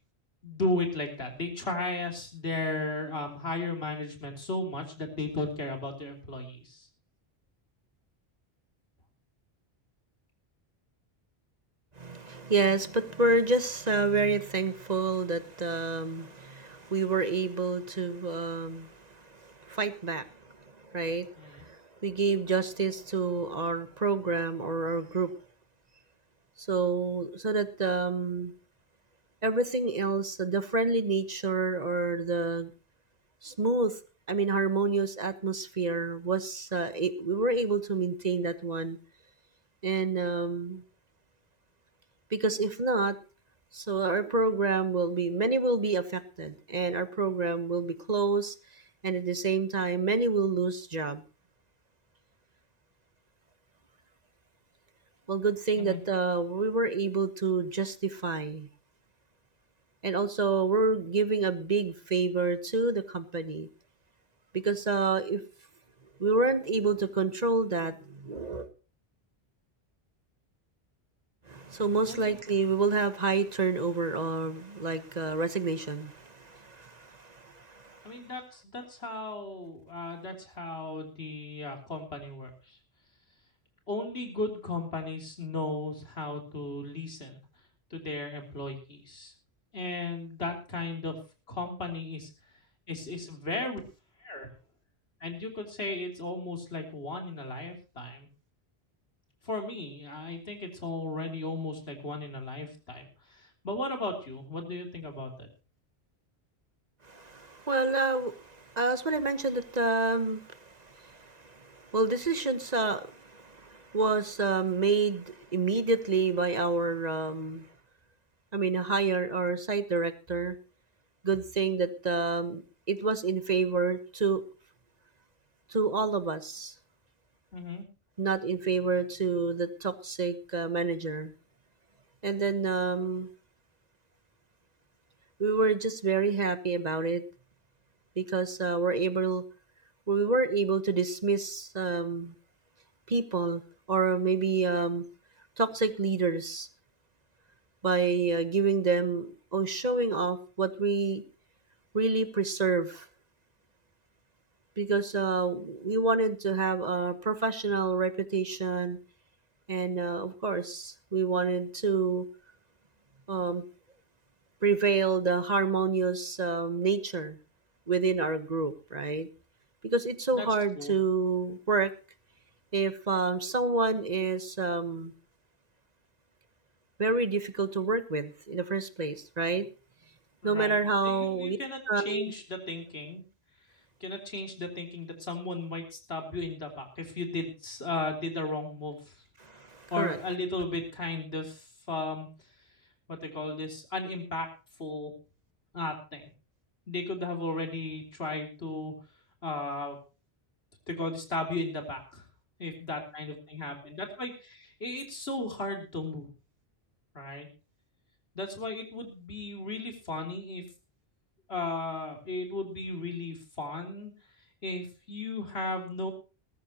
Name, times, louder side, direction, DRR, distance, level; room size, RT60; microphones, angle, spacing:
voice 1, 0.4-6.9 21.4-21.6 55.8-56.0 72.1-72.4 78.0-82.5 83.9-87.4 87.9-89.3 89.7-91.2 91.5-92.3 92.9-93.8 94.2-94.5 95.2-98.3 99.5-103.1 103.6-105.5 127.5-127.9 170.3-170.5 170.8-170.9 180.4-181.8 182.1-183.2 184.0-189.0 189.9-192.3 193.1-194.5 194.8-195.1 195.7-196.2 196.9-198.9 199.4-200.0 200.9-202.2 202.6-206.3 207.2-207.5 208.4-210.6 211.5-214.1 214.6-216.1, left 2 dB, 80° left, 3 dB, 3.6 m, -35 dB
voice 2, 12.0-20.5 20.8-25.3 26.6-28.5 29.4-32.7 33.4-34.0 34.3-39.0 39.8-40.8 42.3-43.2 43.7-48.5 49.0-51.2 55.3-58.7 60.0-63.7 64.5-65.4 66.2-68.7 71.5-78.1 107.0-117.7 118.5-120.6 121.2-122.6 122.9-124.4 125.7-126.7 128.2-131.3 132.2-133.3 135.4-137.2 138.2-139.4 140.1-142.3 143.1-143.6 143.9-145.0 145.6-146.7 147.8-151.2 151.9-153.1 154.8-159.0 159.7-162.3 163.3-163.6 164.6-167.4 167.9-169.3 169.8-171.9 172.7-175.1 177.0-179.7 180.4-181.6 181.9-182.3 189.4-190.2, right 4 dB, 40° right, 11 dB, 1.3 m, -28 dB
20.0 x 14.0 x 2.9 m, 0.33 s
omnidirectional pair, 1.1 m